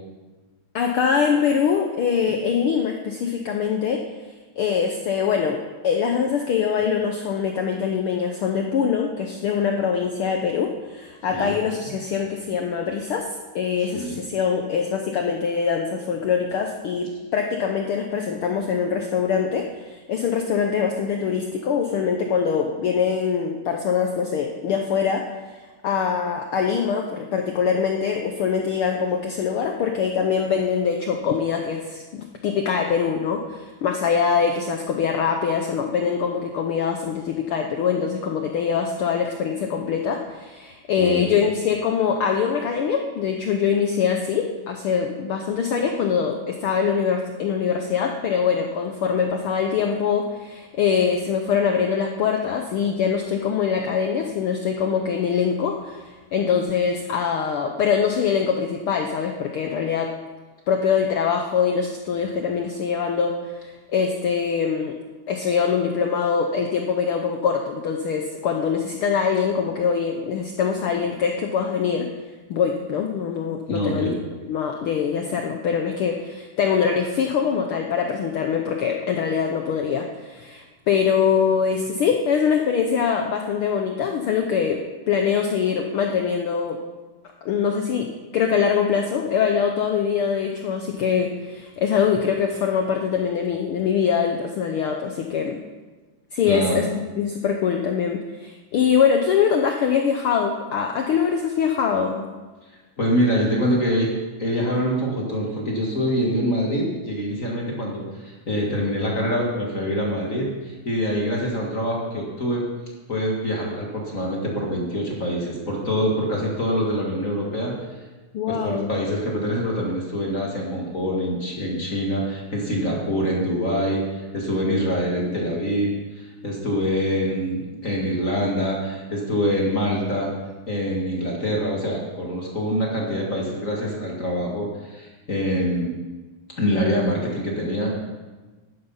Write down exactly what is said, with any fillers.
Acá en Perú, eh, en Lima específicamente, este, bueno, eh, las danzas que yo bailo no son netamente limeñas, son de Puno, que es de una provincia de Perú. Acá hay una Ah, asociación que se llama Brisas. Eh, esa sí. asociación es básicamente de danzas folclóricas y prácticamente nos presentamos en un restaurante. Es un restaurante bastante turístico, usualmente cuando vienen personas, no sé, de afuera a, a Lima, por- particularmente, usualmente llegan como que a ese lugar porque ahí también venden de hecho comida que es típica de Perú, ¿no? Más allá de quizás comida rápida, eso no, venden como que comida bastante típica de Perú, entonces como que te llevas toda la experiencia completa. Eh, yo Mm, inicié como, había una academia, de hecho yo inicié así hace bastantes años cuando estaba en la, univers- en la universidad, pero bueno, conforme pasaba el tiempo eh, se me fueron abriendo las puertas y ya no estoy como en la academia, sino estoy como que en elenco. Entonces, ah, pero no soy elenco principal, ¿sabes? Porque en realidad propio del trabajo y los estudios que también estoy llevando, este, estoy llevando un diplomado, el tiempo me queda un poco corto. Entonces, cuando necesitan a alguien, como que, oye, necesitamos a alguien, ¿crees que puedas venir? Voy, ¿no? No, no, no tengo ningún obvio. problema de, de hacerlo, pero no es que tengo un horario fijo como tal para presentarme, porque en realidad no podría. Pero este, sí, es una experiencia bastante bonita, es algo que planeo seguir manteniendo, no sé si, creo que a largo plazo, he bailado toda mi vida de hecho, así que es algo que creo que forma parte también de mi, de mi vida, de mi personalidad, así que sí, es es Claro. es súper cool también. Y bueno, tú también me contabas que habías viajado, ¿a, a qué lugares has viajado? Pues mira, yo te cuento que he viajado en un poco, porque yo estuve viviendo en Madrid. Llegué inicialmente cuando eh, terminé la carrera, me fui a vivir a Madrid y de ahí, gracias a un trabajo que obtuve, pude viajar aproximadamente por veintiocho países, por todo, por casi todos los de la Unión Europea, pues todos los Wow. países que pertenecen, pero también estuve en Asia, en Hong Kong, en, Chi- en China, en Singapur, en Dubái, estuve en Israel, en Tel Aviv, estuve en, en Irlanda, estuve en Malta, en Inglaterra. O sea, conozco una cantidad de países gracias al trabajo en, en el área de marketing que tenía.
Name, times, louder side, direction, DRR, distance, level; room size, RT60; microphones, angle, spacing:
voice 1, 0.7-4.0 4.6-13.3 13.5-25.2 25.8-60.1 60.7-65.0 65.3-72.1 72.5-74.2 74.5-86.8 87.4-88.1 88.3-95.6 96.3-102.3 118.3-118.9, left 6 dB, 80° left, 3 dB, 1.2 m, -23 dB
voice 2, 41.0-41.3 73.7-74.2 96.4-96.8 103.0-104.1 104.4-112.6 113.1-117.7 118.5-130.3 130.7-135.9 136.5-137.9, equal, 35° left, -2 dB, 1.6 m, -25 dB
11.5 x 9.7 x 5.6 m, 1.3 s
omnidirectional pair, 3.4 m